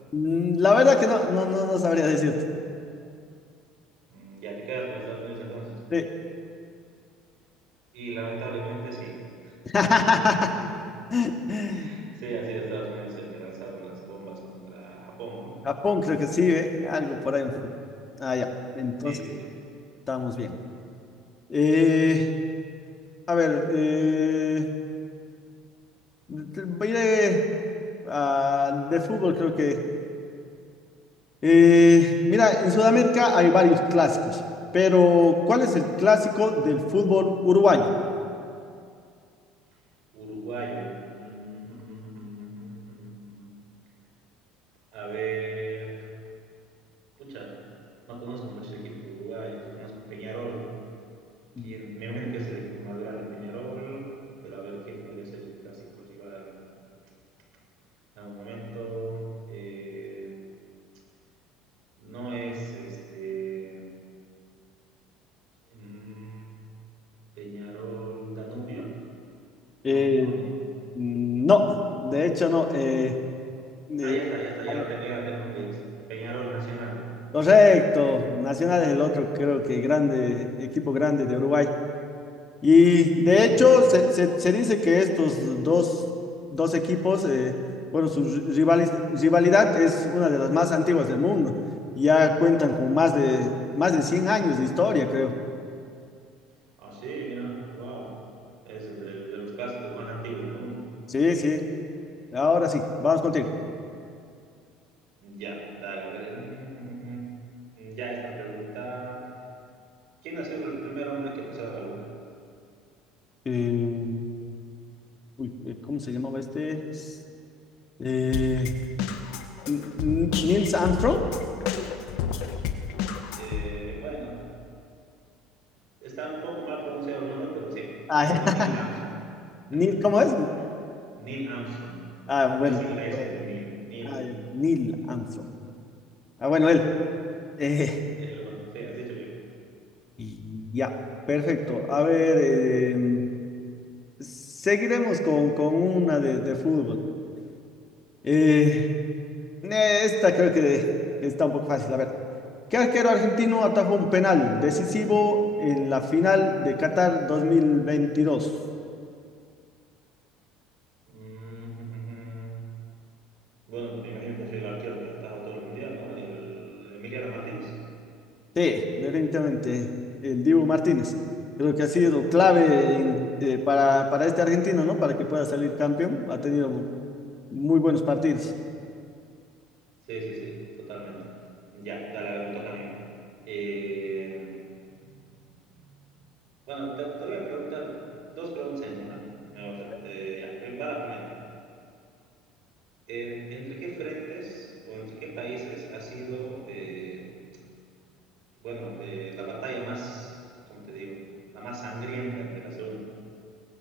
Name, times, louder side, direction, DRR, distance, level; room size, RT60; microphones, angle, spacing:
voice 1, 0.1-2.3 5.9-6.1 9.7-10.5 11.1-11.9 15.7-17.5 18.2-19.2 20.1-20.5 21.5-22.3 23.3-24.7 26.3-27.4 28.0-29.8 31.4-34.4 34.7-37.9 51.6-51.7 69.8-70.3 71.0-71.7 72.0-73.2 73.9-74.2 74.7-74.8 77.3-81.7 82.6-86.0 86.5-87.5 87.9-91.5 91.9-95.3 101.1-101.6 102.3-103.5 113.5-114.2 115.4-116.8 118.0-118.7 119.7-121.2 128.1-128.7 129.7-130.5 132.3-132.8 133.2-133.3 134.0-135.5 136.4-136.9 137.6-138.0 140.2-140.9 141.3-143.3 144.2-144.3 144.6-147.0 148.2-148.9 149.6-150.9 151.2-152.1 152.7-158.5 168.6-169.9 170.2-171.1 171.6-176.9 177.5-178.5, left 4 dB, 30° left, 3 dB, 2.9 m, -22 dB
voice 2, 4.1-5.7 7.9-9.6 9.9-10.0 10.3-10.7 11.7-15.6 19.0-19.5 40.1-43.5 44.9-46.1 47.2-47.5 48.1-50.7 51.6-54.1 54.4-56.5 58.2-60.4 62.0-64.0 65.7-66.6 67.3-68.9 69.9-70.5 74.0-77.0 83.4-83.8 96.8-98.1 98.6-100.9 105.2-107.3 107.8-109.2 110.2-112.1 123.4-124.4 126.0-129.3 129.7-130.0 131.2-132.1 132.6-134.3 136.9-137.0 138.2-139.3 161.1-162.6 163.7-167.7 180.0-181.3 181.7-183.0 183.4-184.6 185.1-185.6 186.7-191.3 193.1-197.3 198.6-200.4 200.6-201.3 201.5-202.9, right 3 dB, 70° right, 1 dB, 7.4 m, -36 dB
Drum kit, 118.3-123.7, left 8 dB, 75° left, 1.8 m, -30 dB
23.0 x 19.5 x 8.3 m, 2.4 s
supercardioid pair, 90°, 0 cm